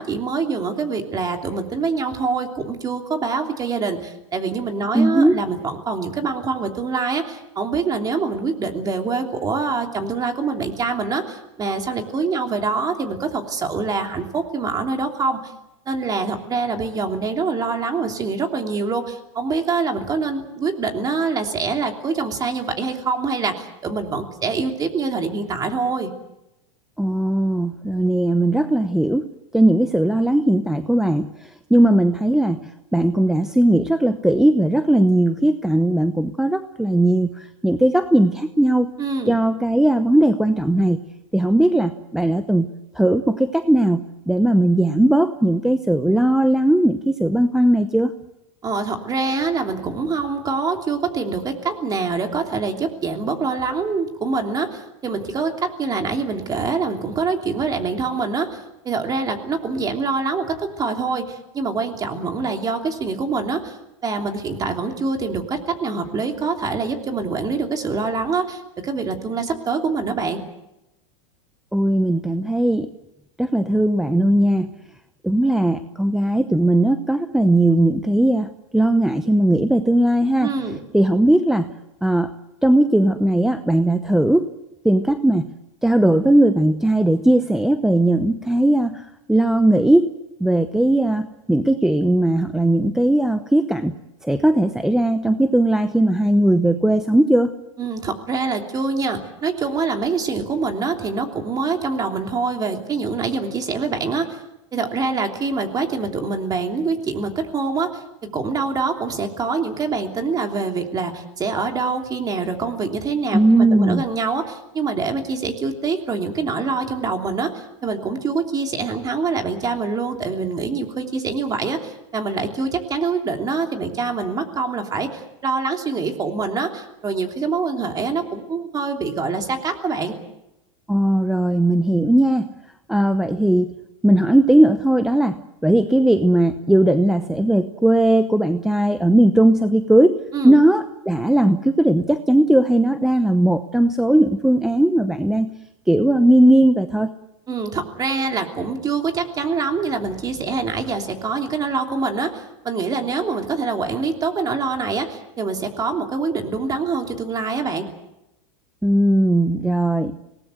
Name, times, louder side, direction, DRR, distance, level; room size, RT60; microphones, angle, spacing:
voice 1, 0.0-15.4 15.9-26.1 39.0-39.3 48.6-58.6 58.8-63.8 64.0-70.4 80.4-80.8 97.8-104.4 104.7-108.0 108.3-130.1 140.3-140.6 147.5-157.9, right 4 dB, 25° right, 4 dB, 3.1 m, -25 dB
voice 2, 4.9-5.4 27.0-38.9 39.3-41.0 41.3-42.7 42.9-48.1 71.7-72.9 73.4-74.7 75.2-80.5 80.9-81.7 82.0-82.3 82.6-84.5 84.8-85.5 85.8-90.1 90.4-93.9 94.2-97.5 113.3-114.0 130.9-132.5 132.9-133.7 134.0-145.5 145.9-147.1 158.8-160.2, right 1 dB, 5° right, 9 dB, 0.8 m, -18 dB
25.5 x 19.0 x 7.9 m, 0.91 s
supercardioid pair, 125°, 16 cm